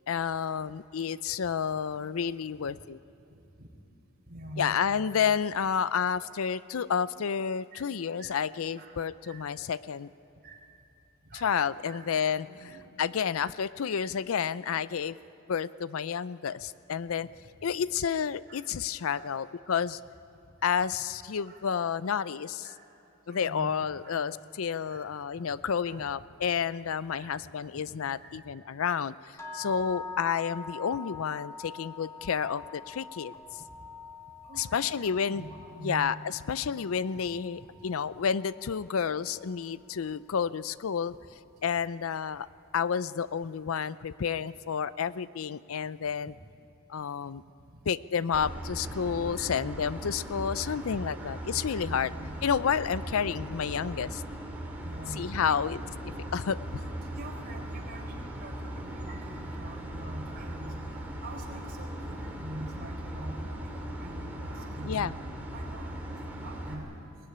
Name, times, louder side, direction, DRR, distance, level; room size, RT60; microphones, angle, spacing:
voice 1, 0.1-3.0 4.6-10.1 11.3-15.2 15.5-17.3 17.6-20.0 20.6-22.7 23.3-33.3 34.6-35.4 35.8-41.1 41.6-42.5 42.7-46.3 46.9-47.4 47.9-52.1 52.4-54.2 55.1-55.8 56.3-56.9 64.8-65.1, left 7 dB, 75° left, 17 dB, 0.5 m, -30 dB
voice 2, 3.3-3.7 4.3-4.8 7.7-8.4 8.8-9.5 10.4-10.7 11.3-11.6 11.9-12.1 12.4-12.8 13.4-13.5 14.0-14.1 18.5-18.7 19.1-19.4 20.6-20.8 21.4-21.7 22.6-22.8 23.3-23.8 24.0-24.2 24.9-25.1 25.8-26.1 27.2-27.4 28.2-28.4 29.6-29.7 34.4-36.1 37.6-37.7 46.3-46.4 49.3-49.6 50.6-50.9 51.2-51.4 51.7-52.4 54.8-55.9 57.1-65.1 65.5-67.0, right 1 dB, 50° right, 1 dB, 4.2 m, -45 dB
sound 1, 29.4-39.5, left 4 dB, 15° left, 1.8 m, -45 dB
sound 2, 48.3-66.7, right 1 dB, 10° right, 3.5 m, -38 dB
22.5 x 19.5 x 10.0 m, 2.8 s
head